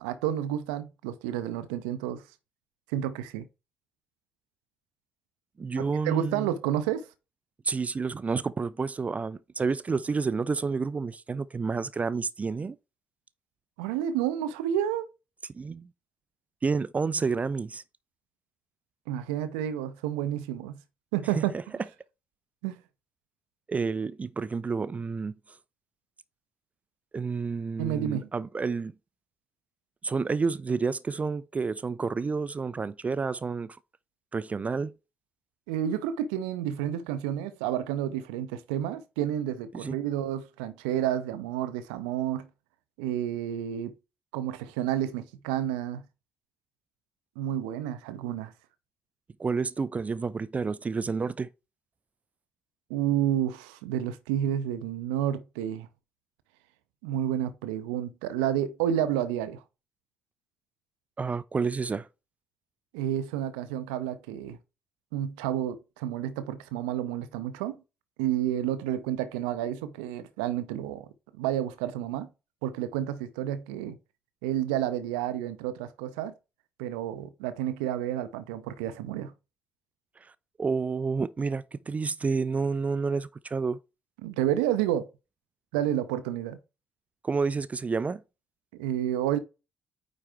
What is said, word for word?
a todos nos gustan los Tigres del Norte, entonces siento que sí. ¿A ti Yo, te gustan? ¿Los mm, conoces? sí, sí los conozco, por supuesto. Ah, ¿sabías que los Tigres del Norte son el grupo mexicano que más Grammys tiene? Órale, no, no sabía. Sí, tienen once Grammys. Imagínate, digo, son buenísimos. El, y por ejemplo, mm, Dime, mm, dime. a- el, son, ellos dirías que son que son corridos, son rancheras, son r- regional. Eh, yo creo que tienen diferentes canciones abarcando diferentes temas. Tienen desde Sí, sí. corridos, rancheras, de amor, desamor, eh, como regionales mexicanas, muy buenas algunas. ¿Y cuál es tu canción favorita de los Tigres del Norte? Uf, de los Tigres del Norte. Muy buena pregunta. La de Hoy le hablo a diario. Ah, ¿cuál es esa? Es una canción que habla que un chavo se molesta porque su mamá lo molesta mucho y el otro le cuenta que no haga eso, que realmente lo vaya a buscar a su mamá, porque le cuenta su historia que él ya la ve diario, entre otras cosas, pero la tiene que ir a ver al panteón porque ya se murió. Oh, mira, qué triste, no, no, no la he escuchado. Deberías, digo, darle la oportunidad. ¿Cómo dices que se llama? Eh, hoy,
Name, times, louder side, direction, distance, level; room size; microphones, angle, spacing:
voice 1, 0.0-2.2 2.9-3.5 5.8-7.1 13.8-15.1 19.1-20.8 21.1-21.5 22.6-22.8 27.8-28.3 35.7-42.5 43.0-44.0 44.3-46.0 47.4-48.5 52.9-55.9 57.0-59.6 62.9-64.6 65.1-67.8 68.2-71.1 71.4-72.3 72.6-74.0 74.4-76.3 76.8-79.3 84.2-85.1 85.7-86.6 88.7-89.4, right 11 dB, 70° right, 0.6 m, -30 dB
voice 2, 5.6-6.5 7.6-12.8 15.5-15.9 16.6-17.8 21.4-21.5 23.7-25.3 27.1-28.9 30.0-33.8 34.3-34.9 39.7-39.9 49.4-51.5 61.2-62.1 80.2-80.3 80.6-83.8 87.2-88.2, right 4 dB, 30° right, 0.4 m, -29 dB
9.1 x 4.3 x 3.5 m
figure-of-eight pair, 45°, 5 cm